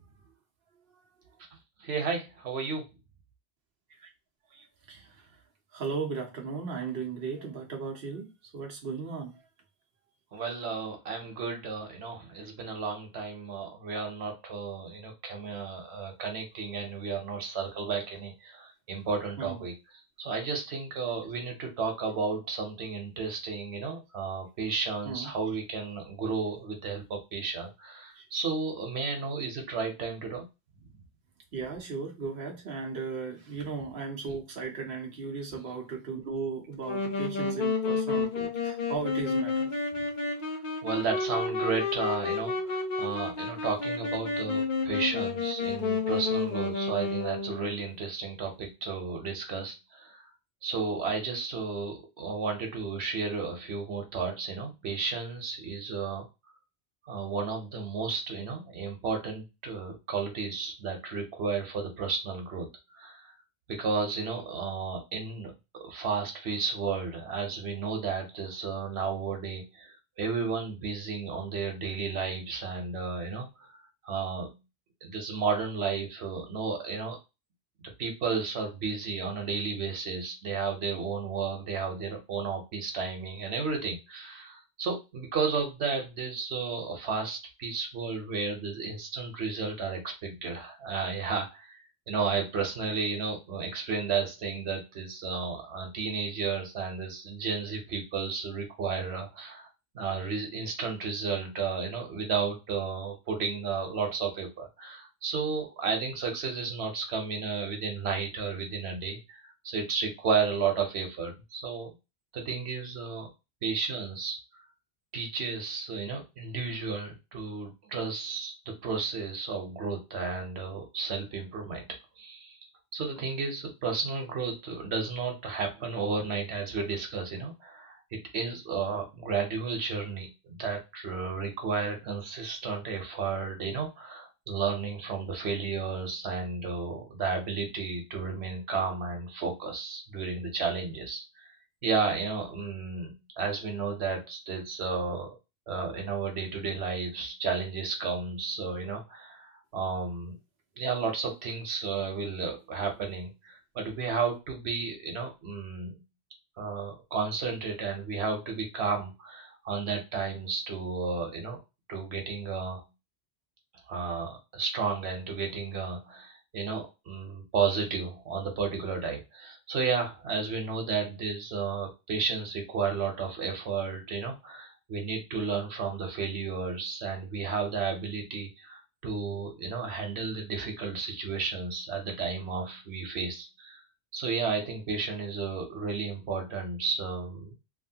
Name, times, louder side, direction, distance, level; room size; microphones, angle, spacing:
voice 1, 1.8-2.8 10.3-19.7 20.2-30.4 39.9-40.0 40.8-50.2 50.6-56.3 57.1-62.7 62.9-63.3 63.7-65.5 65.8-73.8 74.0-74.6 75.0-77.2 78.0-91.8 92.1-99.7 99.9-111.9 112.3-113.3 113.6-114.4 115.1-121.9 122.2-122.6 122.9-141.5 141.8-145.3 145.7-150.4 150.8-156.0 156.6-161.6 161.9-162.8 163.9-183.8 184.1-187.6, right 5 dB, 90° right, 1.1 m, -33 dB
voice 2, 4.5-5.3 5.7-9.4 19.4-19.7 25.0-25.3 28.1-28.2 31.5-39.7, right 5 dB, 65° right, 0.9 m, -36 dB
Wind instrument woodwind instrument, 36.8-47.8, left 4 dB, 55° left, 0.8 m, -30 dB
3.1 x 2.4 x 2.7 m
omnidirectional pair, 1.1 m